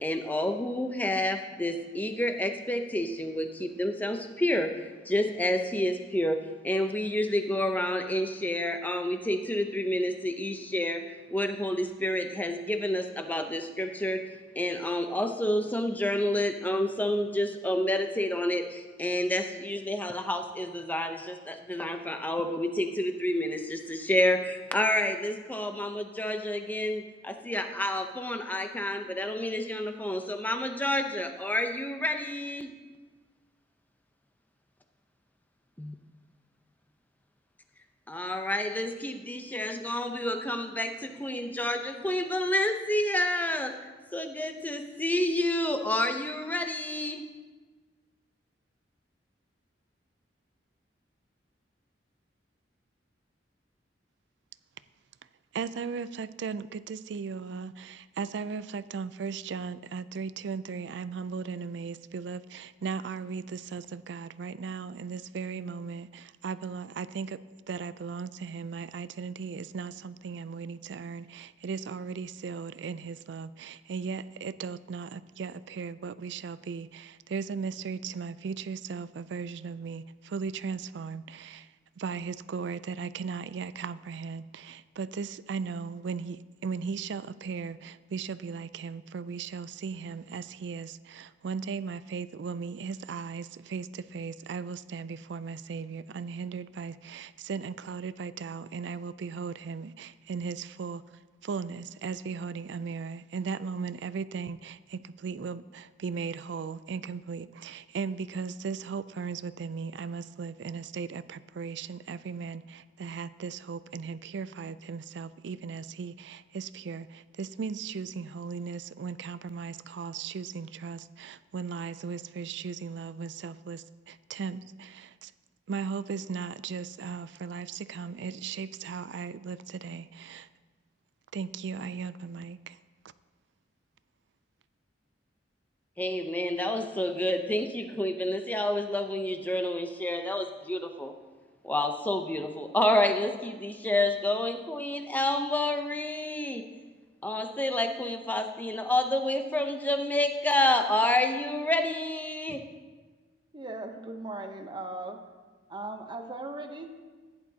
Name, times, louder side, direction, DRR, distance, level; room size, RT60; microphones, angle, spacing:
voice 1, 0.0-6.4 6.6-11.0 11.3-14.2 14.6-32.7 35.8-36.0 38.1-43.7 44.1-47.2 136.0-141.1 141.6-146.6 147.2-152.6, left 1 dB, 10° left, 6 dB, 0.7 m, -29 dB
voice 2, 55.5-67.4 67.7-81.7 82.0-101.0 101.4-125.3 125.7-130.5 131.3-132.8, right 5 dB, 70° right, 16 dB, 0.4 m, -37 dB
voice 3, 153.5-155.2 155.7-156.9, right 2 dB, 25° right, 6 dB, 0.8 m, -38 dB
15.0 x 10.5 x 2.8 m, 1.4 s
head